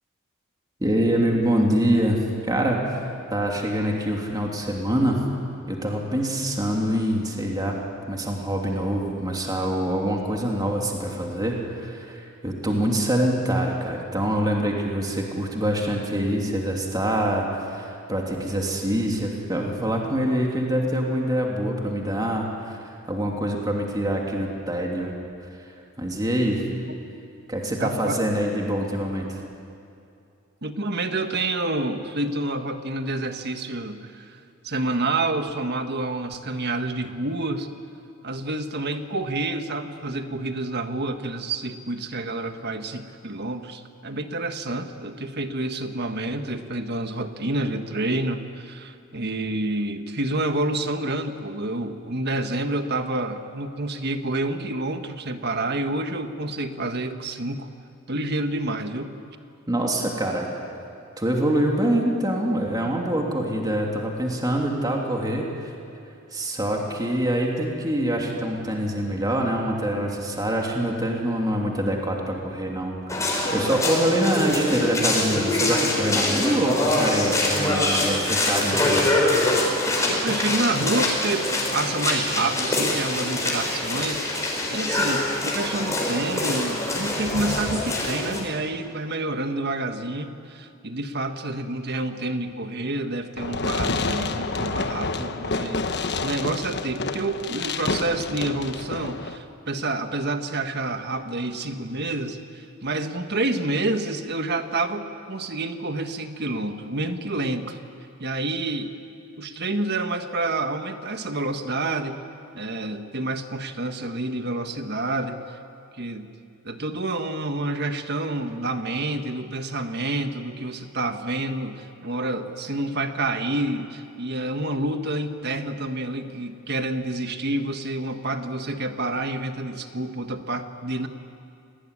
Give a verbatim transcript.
E aí, amigo, bom dia. Cara, tá chegando aqui o final de semana. Eu tava pensando em, sei lá, começar um hobby novo, começar o- alguma coisa nova assim pra fazer. Eu tô muito sedentário, cara. Então eu lembrei que você curte bastante aí se exercitar, pratica exercício. Eu vou falar com ele aí que ele deve ter alguma ideia boa pra me dar, alguma coisa pra me tirar aqui do tédio. Mas e aí? O que é que você tá fazendo aí de bom ultimamente? Ultimamente eu tenho feito uma rotina de exercício semanal, somado a umas caminhadas de ruas, às vezes também correr, sabe? Fazer corridas na rua, aqueles circuitos que a galera faz de cinco quilômetros. É bem interessante. Eu tenho feito isso ultimamente, tenho feito umas rotinas de treino e fiz uma evolução grande, pô. Eu, em dezembro eu tava, não conseguia correr um quilômetro sem parar e hoje eu consigo fazer cinco. Tô ligeiro demais, viu? Nossa, cara, tu evoluiu bem, então. É uma boa corrida. Eu tava pensando em tal correr, só que aí tem que, eu acho que tem um tênis melhor, né? Um material necessário. Acho que meu tênis não, não é muito adequado para correr, não. Eu só corro ali na esteira da academia. Você gosta de correr na rua ou é fechado na rua? Eu prefiro na rua porque passa mais rápido, assim, tem algumas interações. E assim, a questão do treino, a gente tem que começar com o que tem, né? E aí vai melhorando devagarzinho. E de fato, se a gente não tiver um treino de correr, deve ter uma área rápido. O negócio é ter, porque o, o processo de evolução, apesar, apesar de se achar rápido aí cinco meses, mas com três meses eu já estava conseguindo correr cinco quilômetros, mesmo que lento. E aí os treinos eram mais para aumentar essa velocidade, é, ter mais constância ali de velocidade, porque é toda uma, uma, uma gestão da mente, do pensamento, do que você está vendo, uma hora se não vai cair, e é uma luta interna também ali, que querendo desistir, você, uma parte de você quer parar e inventa desculpa, outra parte de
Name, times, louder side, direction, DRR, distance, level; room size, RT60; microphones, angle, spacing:
voice 1, 0.8-5.2 5.7-7.8 8.1-22.8 23.1-25.2 26.0-26.7 27.5-29.4 59.7-60.5 61.2-65.7 66.3-73.0 73.5-79.1, right 1 dB, 20° right, 0 dB, 3.0 m, -25 dB
voice 2, 27.6-28.2 30.6-37.7 38.2-57.7 58.1-59.1 80.1-95.9 96.2-107.8 108.2-108.9 109.4-112.2 112.5-115.6 116.0-116.3 116.6-131.1, right 2 dB, 55° right, 7 dB, 1.6 m, -28 dB
sound 1, 73.1-88.4, left 1 dB, 15° left, 5.7 m, -24 dB
Fireworks, 93.4-99.4, left 3 dB, 55° left, 1.3 m, -28 dB
28.5 x 19.5 x 9.9 m, 2.5 s
head